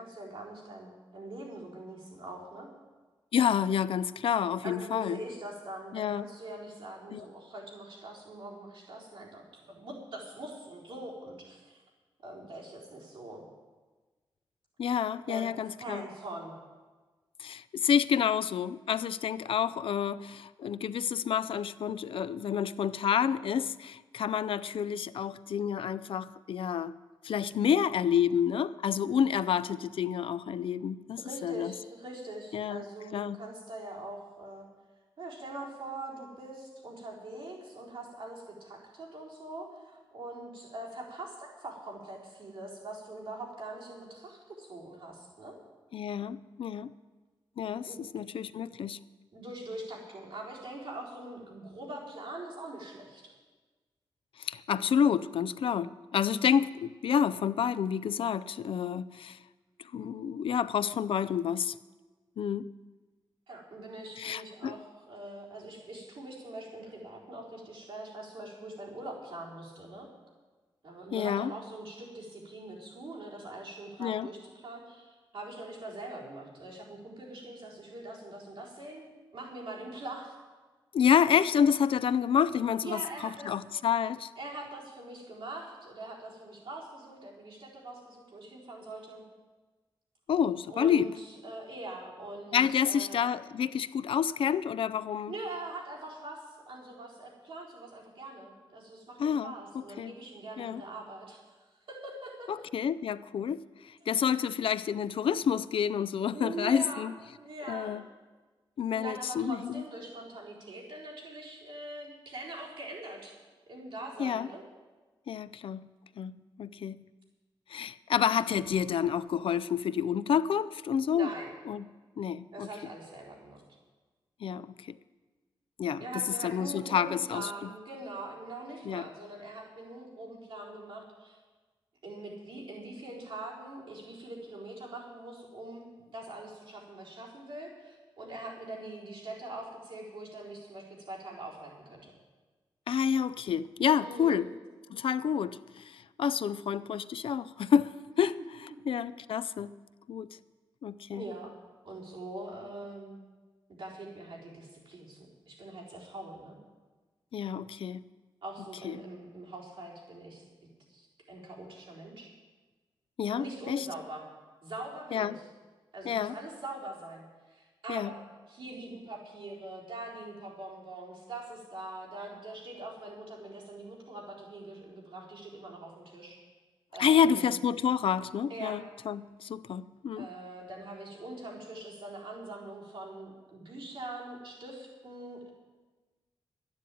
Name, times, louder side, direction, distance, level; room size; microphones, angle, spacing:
voice 1, 0.0-2.7 4.6-11.8 12.2-13.4 15.3-15.5 15.8-16.5 31.2-34.7 35.2-45.6 47.9-48.2 49.3-53.3 63.5-70.1 70.8-80.4 82.8-83.5 84.4-89.2 90.7-91.1 91.4-93.3 95.3-101.4 101.9-102.5 104.0-104.5 106.3-108.0 108.9-113.3 113.7-114.6 121.1-121.5 122.5-123.6 126.0-131.4 132.0-135.8 136.1-142.1 144.0-144.4 151.1-151.5 151.8-153.2 153.8-156.6 158.4-160.4 160.9-162.3 163.4-164.2 164.6-165.4 165.9-176.4 176.9-177.4 178.5-178.8 180.2-185.5, right 2 dB, 80° right, 4.3 m, -43 dB
voice 2, 3.3-5.2 5.9-6.3 7.1-7.2 14.8-16.0 17.4-26.9 27.2-31.7 32.5-32.8 33.1-33.4 45.9-46.9 47.6-49.0 54.4-59.4 59.8-61.8 62.4-62.7 64.2-64.7 71.1-71.5 74.0-74.3 80.9-84.3 90.3-91.1 92.5-95.3 99.2-100.2 100.6-100.8 102.5-107.1 107.7-108.0 108.8-109.8 114.2-114.5 115.3-115.9 116.2-117.0 117.7-121.3 121.7-121.9 122.2-122.7 124.4-125.0 125.8-127.7 128.8-129.1 142.9-144.5 144.9-149.7 150.1-150.4 150.8-151.3 157.3-158.1 158.8-159.0 163.2-163.9 165.1-165.4 166.0-166.3 167.9-168.1 177.0-180.3, left 8 dB, 80° left, 0.5 m, -29 dB
12.0 x 9.5 x 9.2 m
cardioid pair, 75°, 9 cm